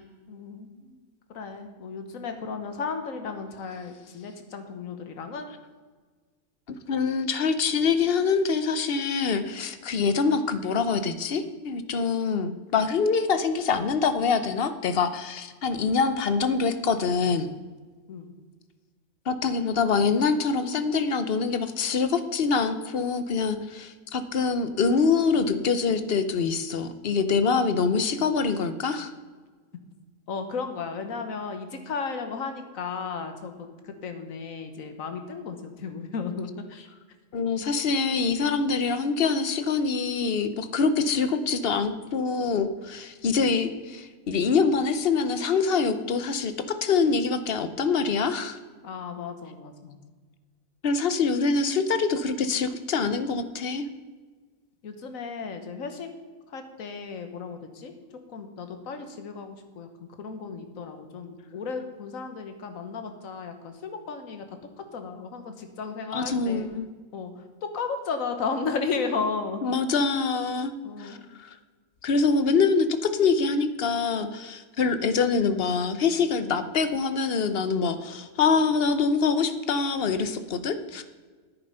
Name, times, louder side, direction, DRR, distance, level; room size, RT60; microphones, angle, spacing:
voice 1, 0.3-1.0 1.3-5.5 18.1-18.3 30.3-36.9 48.8-50.0 54.8-56.1 56.5-64.6 64.9-66.7 67.1-69.6 70.8-71.3, left 5 dB, 90° left, 7 dB, 1.5 m, -34 dB
voice 2, 6.9-17.5 19.3-29.1 37.3-48.6 50.8-53.9 66.1-66.9 69.6-71.5 72.0-81.0, left 5 dB, 50° left, 11 dB, 0.9 m, -25 dB
10.5 x 8.6 x 5.5 m, 1.4 s
omnidirectional pair, 1.4 m